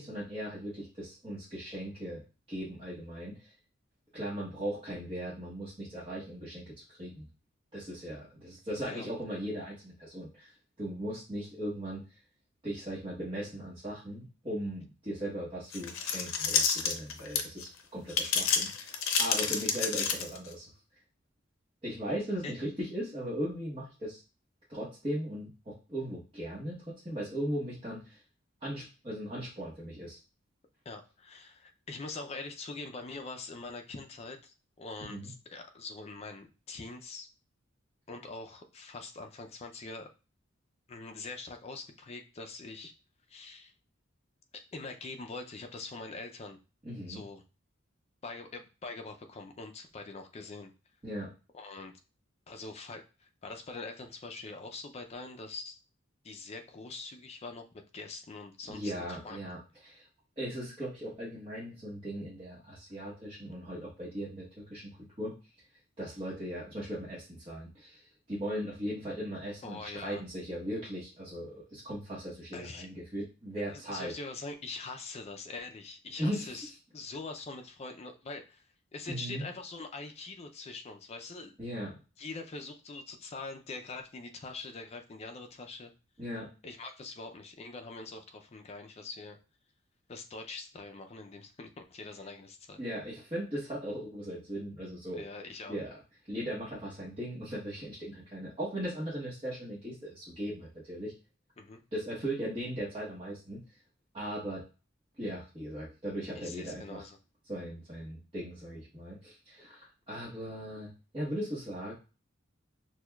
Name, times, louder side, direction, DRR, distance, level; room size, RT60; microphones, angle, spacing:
voice 1, 0.0-2.2 2.5-3.5 4.1-7.3 7.7-12.0 12.6-20.7 21.8-24.2 24.7-28.2 28.6-30.2 35.0-35.3 46.8-47.2 51.0-51.3 58.7-60.1 60.4-65.3 66.0-74.1 76.2-76.6 79.1-79.4 81.6-81.9 86.2-86.5 92.8-95.3 95.7-96.0 96.3-101.1 101.9-103.6 104.1-104.6 105.2-107.0 107.5-111.9, equal, 25° right, -8 dB, 1.0 m, -38 dB
sound 1, 15.7-17.6 18.1-20.5, left 6 dB, 75° left, 0.6 m, -29 dB
voice 2, 30.9-37.3 38.1-40.1 40.9-42.9 43.3-43.7 44.5-46.6 47.1-47.4 48.2-50.7 51.5-51.9 52.5-55.8 56.2-59.6 69.6-70.2 72.5-72.9 73.7-78.6 78.9-81.5 82.2-85.9 86.6-89.4 90.1-92.8 95.1-95.8 101.6-101.8 106.4-107.2, left 3 dB, 30° left, 5 dB, 0.4 m, -43 dB
6.2 x 2.2 x 2.2 m, 0.33 s
head